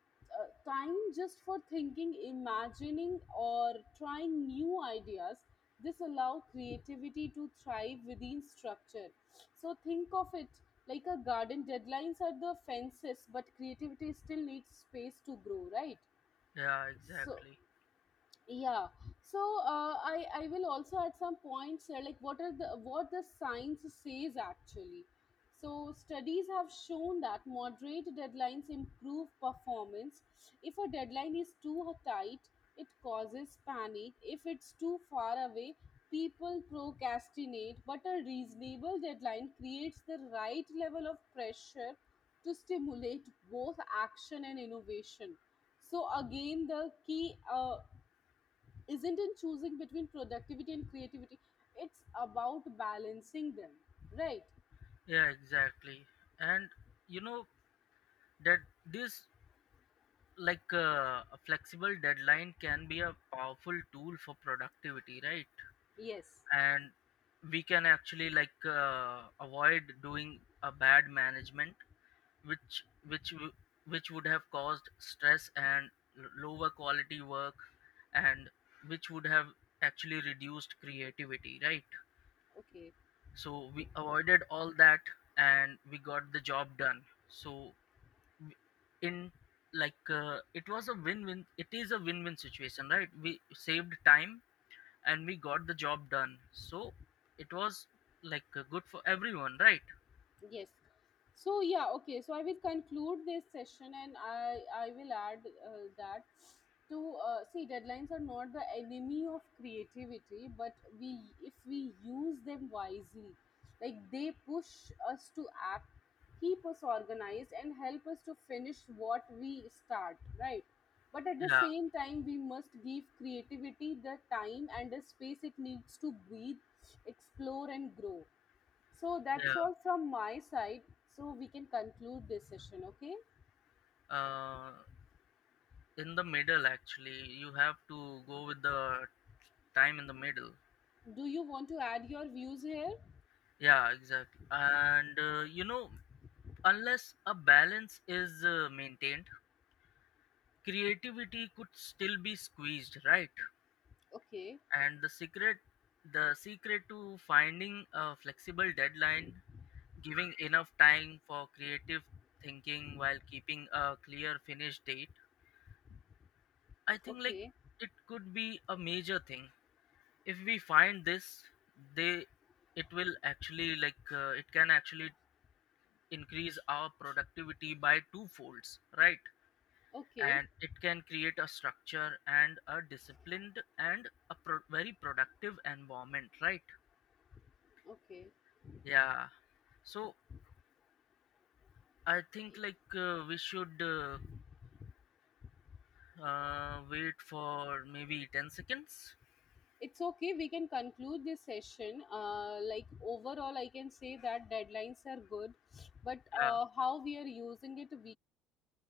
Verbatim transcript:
uh, time just for thinking, imagining, or trying new ideas. This allow creativity to thrive within structure. So think of it like a garden. Deadlines are the fences, but creativity still needs space to grow, right? Yeah, So exactly. yeah, so uh, i i will also add some points here, like what are the what the science says actually. So studies have shown that moderate deadlines improve performance. If a deadline is too tight, it causes panic. If it's too far away, people procrastinate. But a reasonable deadline creates the right level of pressure to stimulate both action and innovation. So again, the key uh, isn't in choosing between productivity and creativity, it's about balancing them, right? Yeah, exactly. And you know that this like uh, a flexible deadline can be a powerful tool for productivity, right? Yes. And we can actually like uh, avoid doing a bad management, which which w- which would have caused stress and l- lower quality work, and which would have actually reduced creativity, right? Okay. So we avoided all that and we got the job done. So w- in like uh, it was a win-win, it is a win-win situation, right? We saved time and we got the job done. So it was like uh, good for everyone, right? Yes. So yeah, okay. So I will conclude this session, and I I will add uh, that to uh, see, deadlines are not the enemy of creativity, but we if we use them wisely, like they push us to act, keep us organized, and help us to finish what we start, right? But at the Yeah, same time, we must give creativity the time and the space it needs to breathe, explore, and grow. So that's yeah. all from my side. So we can conclude this session, okay? uh in the middle, actually you have to go with the time in the middle. Do you want to add your views here? Yeah, exactly. And uh, you know unless a balance is uh, maintained, creativity could still be squeezed, right? Okay. And the secret the secret to finding a flexible deadline, giving enough time for creative thinking while keeping a clear finish date, I think like Okay. it could be a major thing. If we find this, they it will actually like uh, it can actually increase our productivity by two folds, right? Okay. And it can create a structure and a disciplined and a pro- very productive environment, right? Okay. Yeah. So I think like uh, we should uh, uh, wait for maybe ten seconds. It's okay. We can conclude this session. Uh, like overall, I can say that deadlines are good, but Yeah. uh, how we are using it, we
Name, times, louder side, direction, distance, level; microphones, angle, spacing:
voice 1, 0.3-5.4 5.8-10.5 10.9-14.6 14.9-16.0 17.2-17.4 18.5-25.0 25.6-30.1 30.4-32.4 32.8-35.7 36.1-42.0 42.4-45.4 45.9-48.0 48.7-51.3 51.7-51.9 52.1-54.4 63.0-63.1 66.0-66.2 73.2-73.3 82.5-82.9 83.8-84.0 100.4-100.7 101.4-106.5 106.9-113.3 113.8-115.9 116.4-120.6 121.1-126.6 126.8-128.2 129.0-130.8 131.2-133.2 141.0-143.2 144.4-144.5 146.4-146.6 154.1-154.6 159.2-159.3 162.8-163.1 167.3-167.5 179.9-180.4 187.9-188.3 188.6-188.9 190.3-190.4 194.1-194.4 194.8-194.9 196.7-196.8 199.8-208.2, left 6 dB, 35° left, 4.2 m, -41 dB
voice 2, 16.6-17.3 55.1-56.0 56.4-56.7 57.1-57.4 58.4-59.2 60.4-65.7 66.5-66.9 67.4-71.7 72.4-73.5 73.9-75.9 76.2-77.7 78.1-78.5 78.8-79.5 79.8-82.0 83.4-87.0 87.3-87.7 88.4-88.5 89.0-89.3 89.7-91.4 91.7-94.4 94.7-96.9 97.5-97.8 98.2-99.8 121.4-121.7 129.4-129.6 134.1-134.8 136.0-139.1 139.7-140.5 143.6-146.0 146.6-149.4 150.6-153.5 154.7-155.6 156.0-159.4 160.0-162.0 162.4-165.1 166.9-167.3 167.8-169.5 170.3-171.4 171.8-172.3 172.8-175.1 176.1-179.2 180.2-180.5 180.8-183.0 183.3-184.1 184.5-186.8 188.8-189.3 189.9-190.1 192.1-194.2 196.2-199.1 206.3-206.6, left 17 dB, 75° left, 1.4 m, -35 dB
supercardioid pair, 105°, 0 cm